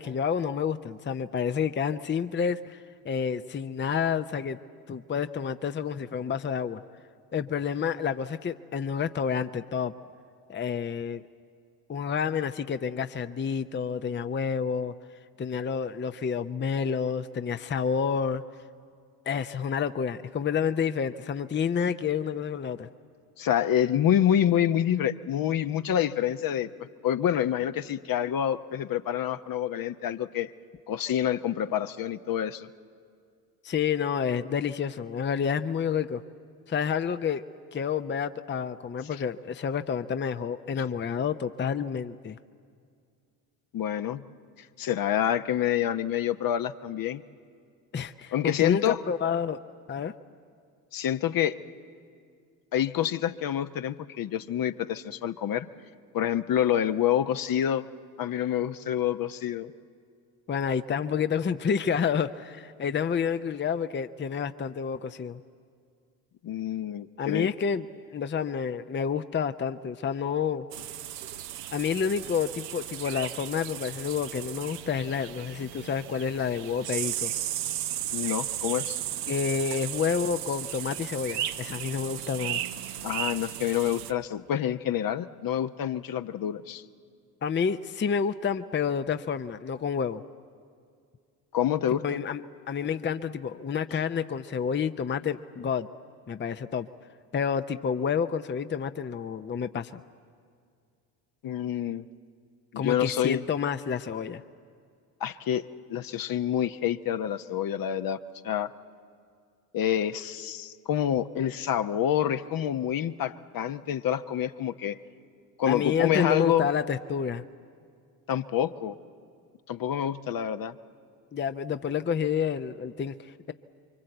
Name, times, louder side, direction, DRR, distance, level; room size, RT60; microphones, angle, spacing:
voice 1, 0.0-2.8 3.0-4.6 4.9-6.8 7.3-9.9 10.5-11.2 11.9-14.9 15.4-18.4 19.3-22.9 33.6-36.2 36.7-37.4 37.7-42.4 47.9-49.6 49.9-50.1 60.5-65.4 67.2-67.9 68.1-70.7 71.7-77.3 79.3-82.6 87.4-90.2 92.0-92.4 92.7-95.9 96.3-96.9 97.3-100.0 102.8-104.4 115.7-117.4 121.3-123.5, left 7 dB, 25° left, 10 dB, 0.7 m, -29 dB
voice 2, 23.4-26.7 27.0-30.5 30.9-32.7 43.7-44.2 44.6-47.2 48.3-49.0 50.9-51.6 52.7-55.7 56.1-57.8 58.2-59.7 66.4-67.5 78.1-79.0 83.0-86.8 91.5-92.2 101.4-102.0 102.7-103.4 105.2-105.6 105.9-108.2 108.4-108.7 109.7-115.0 115.6-116.7 118.3-119.0 119.7-120.7, left 10 dB, 45° left, 10 dB, 1.0 m, -27 dB
sound 1, 70.7-84.1, right 12 dB, 80° right, 0.9 m, -35 dB
28.5 x 24.0 x 7.9 m, 2.2 s
hypercardioid pair, 55°, 47 cm